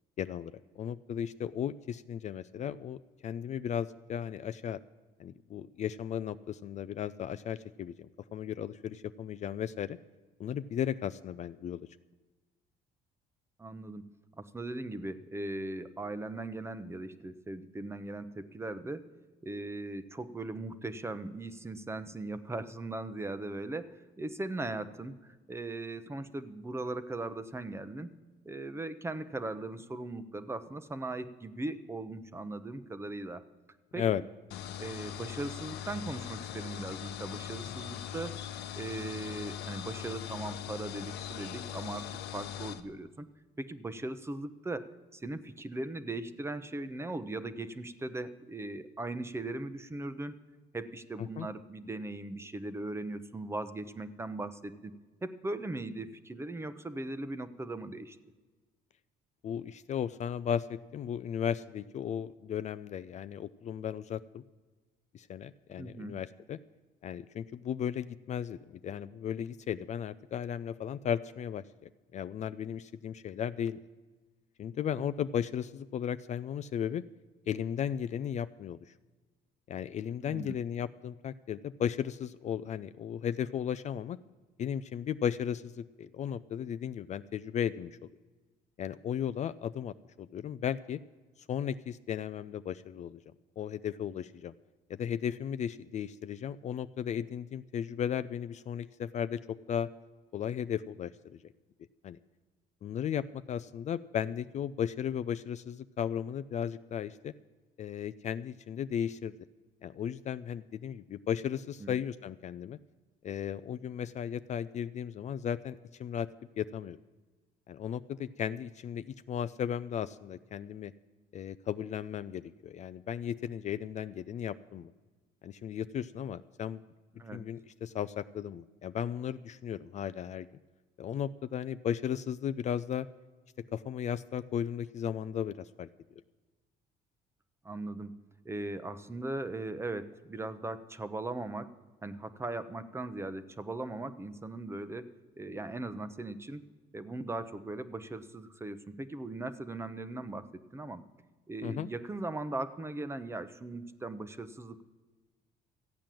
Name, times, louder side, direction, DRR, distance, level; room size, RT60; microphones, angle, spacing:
voice 1, 0.2-4.8 5.2-10.0 10.4-11.9 34.0-34.2 51.4-51.5 59.4-64.4 65.1-66.6 67.0-71.6 72.1-73.8 74.6-77.0 77.5-78.8 79.7-84.2 84.6-88.0 88.8-91.0 91.5-93.2 93.6-94.5 94.9-99.9 100.3-101.5 102.0-102.2 102.8-107.3 107.8-109.3 109.8-112.8 113.2-116.3 116.6-117.0 117.7-120.9 121.3-124.9 125.4-126.8 127.3-130.5 131.0-133.1 133.7-135.9 151.6-151.9, left 9 dB, 45° left, 14 dB, 0.4 m, -35 dB
voice 2, 13.6-14.0 14.4-19.1 19.4-28.1 28.4-33.4 33.9-34.0 34.8-38.4 38.7-43.3 43.6-50.3 50.7-54.9 55.2-58.2 65.8-66.2 80.2-80.6 111.8-112.0 127.2-127.4 137.6-138.1 138.4-141.7 142.0-145.1 145.4-146.6 146.9-151.0 151.5-154.8, right 2 dB, 15° right, 13 dB, 0.8 m, -39 dB
sound 1, 34.5-42.8, left 10 dB, 80° left, 0.8 m, -41 dB
14.0 x 8.7 x 7.6 m, 1.3 s
cardioid pair, 110°, 17 cm